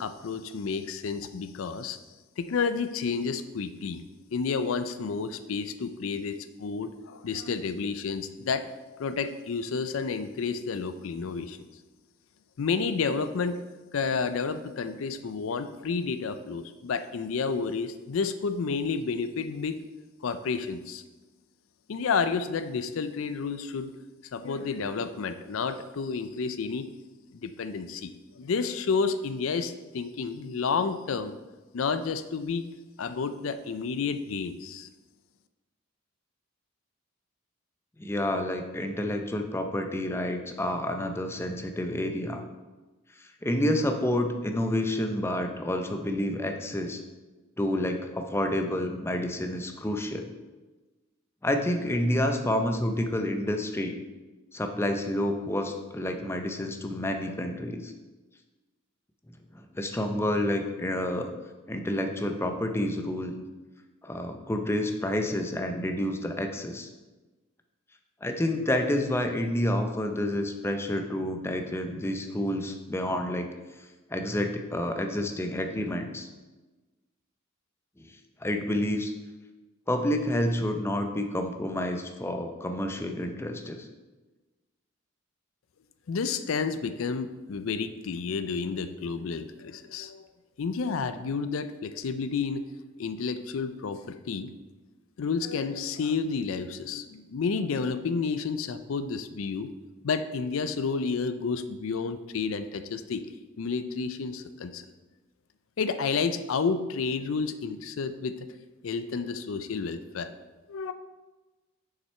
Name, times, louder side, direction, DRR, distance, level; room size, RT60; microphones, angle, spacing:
voice 1, 0.0-2.0 2.4-4.0 4.3-8.7 9.0-11.6 12.6-13.6 13.9-19.8 20.2-21.0 21.9-23.9 24.3-26.9 27.3-31.3 31.7-32.6 33.0-34.9 86.1-90.3 90.6-92.6 93.0-94.5 95.2-99.7 100.0-103.2 103.6-104.8 105.8-108.5 108.8-110.3 110.7-110.9, left 5 dB, 80° left, 11 dB, 0.4 m, -30 dB
voice 2, 38.0-42.4 43.4-47.0 47.6-50.3 51.4-54.0 54.5-57.9 59.5-61.3 61.7-63.4 64.0-66.9 68.2-73.4 74.1-76.3 78.0-78.1 78.4-79.1 79.9-83.9, left 1 dB, 10° left, 5 dB, 0.5 m, -29 dB
6.7 x 5.6 x 4.4 m, 1.2 s
head